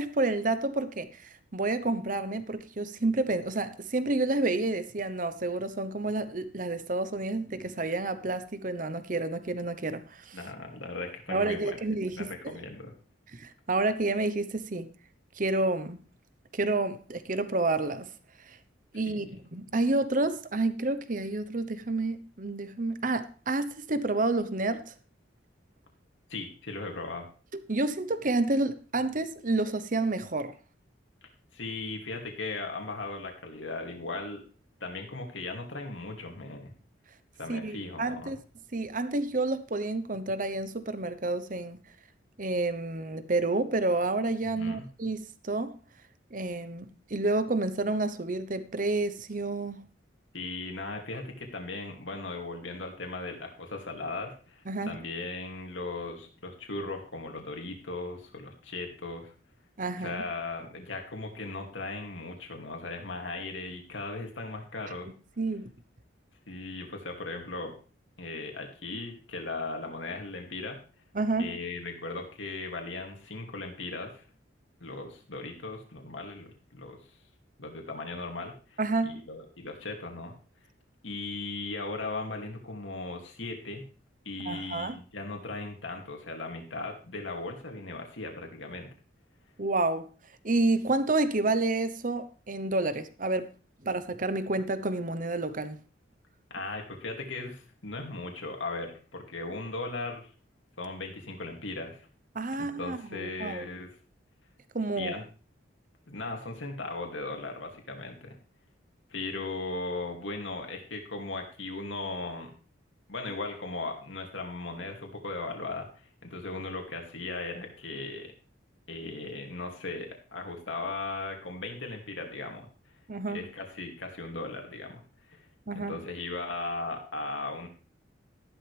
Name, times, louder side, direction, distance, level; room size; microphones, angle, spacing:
voice 1, 0.0-10.4 11.3-12.6 13.3-14.9 15.4-16.0 16.5-18.1 18.5-18.6 18.9-24.9 27.7-30.6 37.5-38.4 38.7-41.8 42.4-45.8 46.3-49.8 54.7-55.0 59.8-60.2 65.4-65.7 71.1-71.5 78.8-79.2 84.4-85.0 89.6-90.1 90.4-93.5 93.8-95.8 102.3-103.7 104.7-105.1 123.1-123.4 125.7-126.0, right 2 dB, 45° right, 1.0 m, -29 dB
voice 2, 10.3-11.8 12.2-12.9 19.1-19.4 26.3-27.3 31.2-34.4 34.8-36.7 37.4-38.3 44.5-44.9 50.3-59.3 60.0-65.1 66.5-67.7 68.2-70.8 71.4-74.2 74.8-77.0 77.6-78.8 79.1-80.3 81.0-83.9 84.2-88.9 96.5-100.3 100.8-102.1 102.6-103.9 105.0-105.2 106.1-108.4 109.1-112.5 113.1-118.3 118.9-122.7 123.3-125.0 125.3-125.4 125.7-127.7, left 3 dB, 80° left, 2.6 m, -37 dB
14.0 x 11.5 x 3.5 m
head